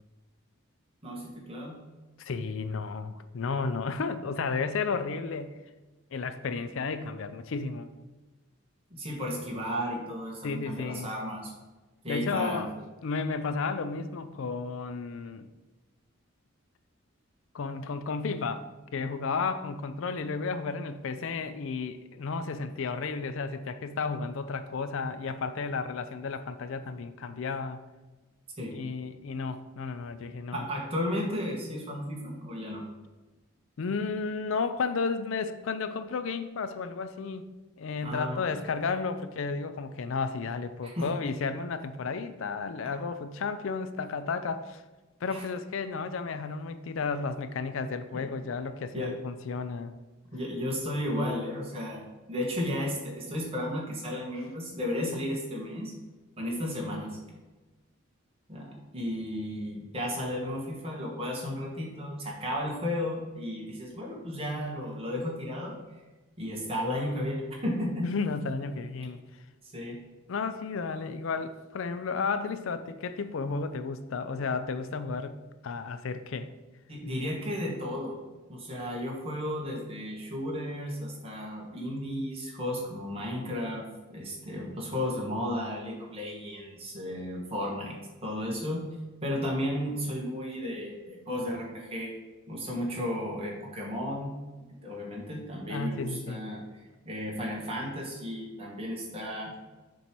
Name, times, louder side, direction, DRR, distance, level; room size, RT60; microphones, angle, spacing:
voice 1, 1.0-1.8 8.9-11.5 12.0-12.6 28.6-28.8 30.5-32.8 38.0-38.4 40.8-41.1 45.3-45.4 48.1-48.3 48.9-49.1 50.3-55.9 56.4-57.2 58.5-65.7 66.4-68.1 69.7-70.0 76.9-78.1 78.5-88.9 89.2-92.1 92.5-94.3 94.8-96.6 97.0-99.5, left 1 dB, 25° right, -2 dB, 1.5 m, -34 dB
voice 2, 2.2-5.5 6.1-7.9 10.4-11.1 12.1-12.7 13.0-15.5 17.5-18.7 18.9-27.8 28.7-30.7 33.8-37.5 37.8-44.8 45.2-49.9 68.0-69.2 70.3-75.4 75.6-76.5 95.7-96.4, left 4 dB, 65° left, 11 dB, 0.4 m, -33 dB
6.8 x 3.2 x 5.9 m, 1.2 s
head